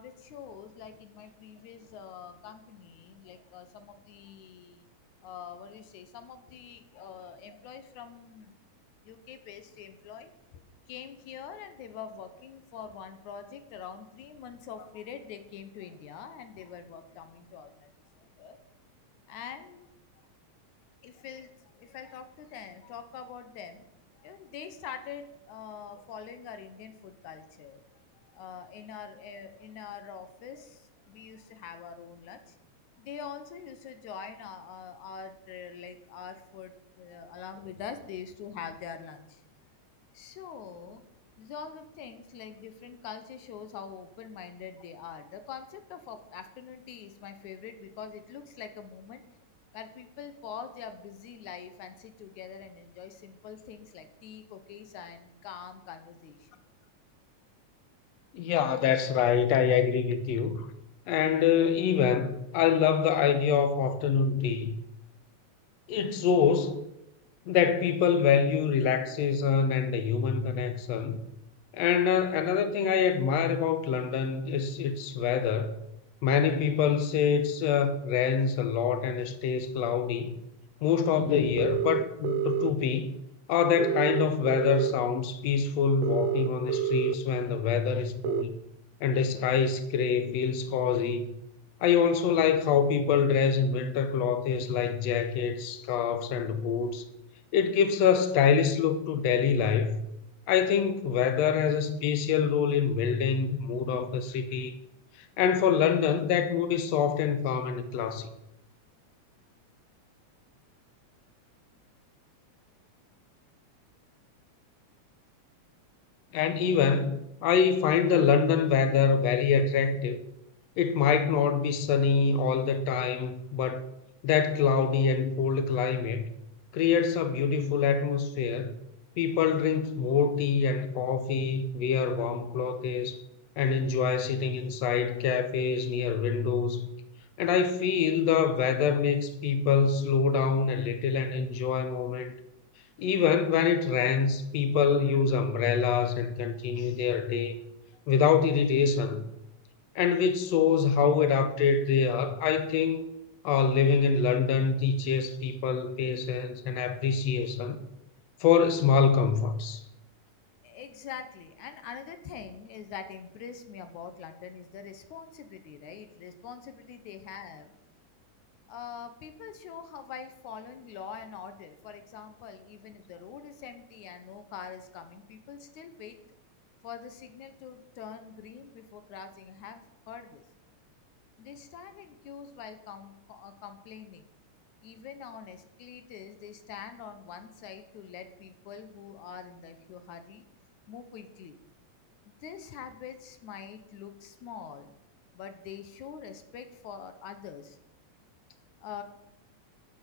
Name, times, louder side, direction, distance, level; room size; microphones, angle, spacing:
voice 1, 0.0-4.9 5.2-8.5 9.0-17.9 18.4-18.6 19.3-19.9 21.0-23.8 24.2-27.8 28.3-32.6 33.0-39.4 40.1-41.0 41.4-49.2 49.7-56.6 146.7-146.9 147.3-147.4 147.9-148.0 160.6-167.7 168.7-176.2 176.8-180.5 181.4-184.2 184.8-190.4 190.9-191.6 192.3-194.9 195.3-197.8 198.8-199.0, left 7 dB, 85° left, 2.4 m, -44 dB
voice 2, 58.3-60.6 61.1-64.8 65.9-66.9 67.5-71.2 71.8-75.8 76.2-80.4 80.8-83.1 83.5-88.5 89.0-91.3 91.8-97.0 97.5-100.0 100.5-104.7 105.4-108.3 116.3-120.2 120.8-123.8 124.2-126.3 126.7-128.7 129.2-133.2 133.6-136.9 137.4-142.3 143.0-147.6 148.1-149.2 150.0-153.0 153.4-157.8 158.4-159.8, left 7 dB, 70° left, 1.9 m, -25 dB
sound 1, 81.6-82.7 83.8-84.9 86.0-87.2 88.2-88.4, right 11 dB, 85° right, 1.4 m, -28 dB
11.0 x 6.0 x 8.3 m
omnidirectional pair, 3.4 m